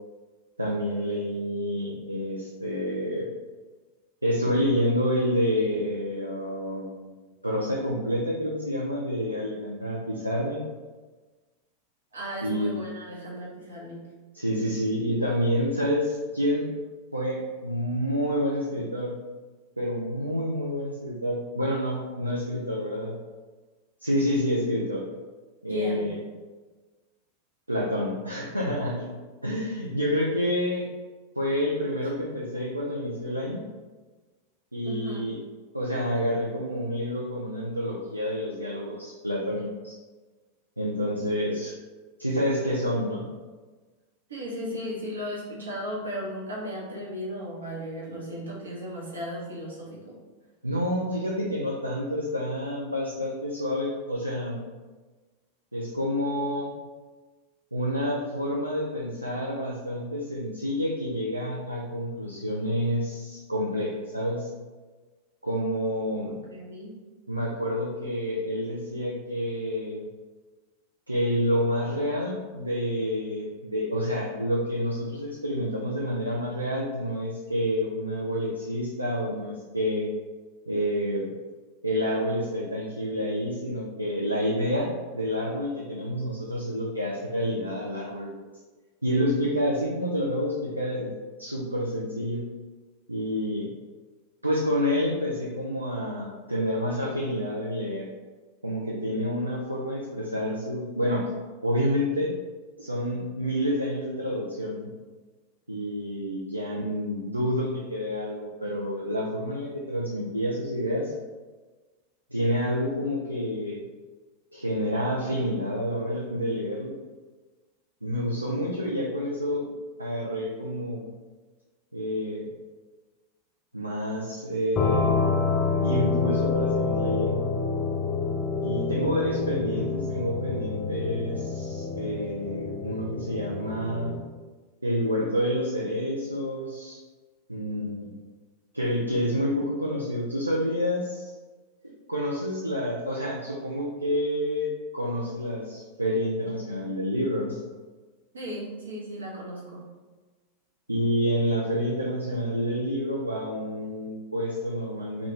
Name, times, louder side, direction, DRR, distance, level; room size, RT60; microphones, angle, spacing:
voice 1, 0.6-3.3 4.2-10.6 12.4-12.8 14.3-16.7 17.1-19.1 19.8-23.2 24.0-25.1 25.6-26.2 27.7-29.1 29.4-30.9 31.4-33.6 34.7-35.4 35.7-40.0 40.8-41.7 42.2-43.3 50.6-54.7 55.7-56.8 57.7-64.5 65.4-66.4 67.3-70.0 71.1-80.1 80.7-81.3 81.8-88.3 89.0-92.4 93.1-93.7 94.4-98.0 98.6-101.3 101.6-102.3 102.8-104.9 105.7-111.1 112.3-113.8 114.5-116.9 118.0-119.7 120.0-121.0 121.9-122.5 123.7-125.3 125.8-127.7 128.6-134.2 134.8-137.0 137.5-138.1 138.7-141.3 141.8-147.6 150.9-155.3, equal, 85° right, -4 dB, 0.3 m, -28 dB
voice 2, 12.1-14.0 25.7-26.1 34.8-35.3 44.3-50.0 66.3-66.9 148.3-149.8, equal, 70° right, -4 dB, 0.8 m, -35 dB
sound 1, 124.8-134.3, left 4 dB, 30° left, 0.4 m, -28 dB
2.3 x 2.3 x 3.6 m, 1.3 s
figure-of-eight pair, 90°, 0 cm